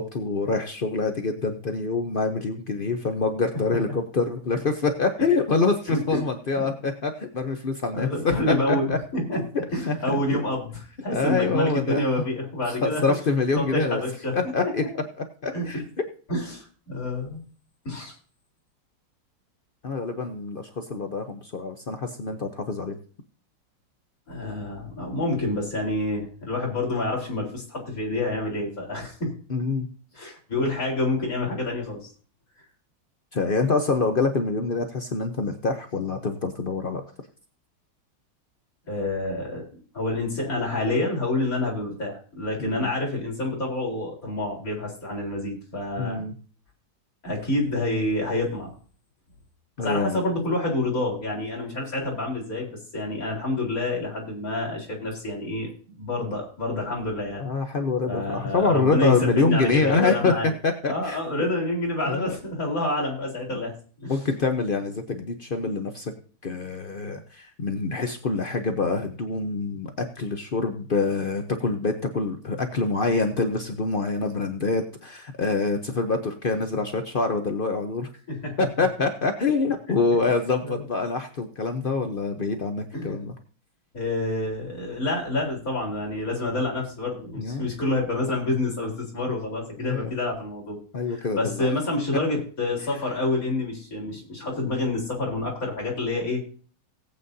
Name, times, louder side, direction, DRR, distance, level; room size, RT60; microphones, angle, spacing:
voice 1, 0.0-8.1 8.5-9.0 9.3-9.4 9.8-10.2 11.1-12.0 12.7-14.0 14.3-14.8 15.4-15.8 19.8-23.0 29.5-29.9 33.3-37.0 42.6-42.9 46.0-46.3 49.8-50.2 57.4-61.2 62.0-62.4 64.1-66.1 66.4-78.1 78.6-83.3 87.4-87.7 89.8-90.1 90.9-91.7, left 4 dB, 70° left, 6 dB, 0.5 m, -26 dB
voice 2, 5.9-6.2 6.6-6.7 7.9-8.8 9.1-9.4 9.7-13.0 13.6-14.3 15.5-15.7 16.3-17.4 17.8-18.1 24.3-29.3 30.1-32.1 38.9-39.6 39.9-46.2 47.2-48.7 49.8-55.7 55.9-57.4 58.1-60.5 60.8-63.7 64.0-64.2 78.3-78.5 80.6-80.8 82.9-83.2 83.9-90.8 91.1-96.4, left 2 dB, 40° left, -3 dB, 4.4 m, -28 dB
18.5 x 8.4 x 2.7 m, 0.42 s
omnidirectional pair, 2.3 m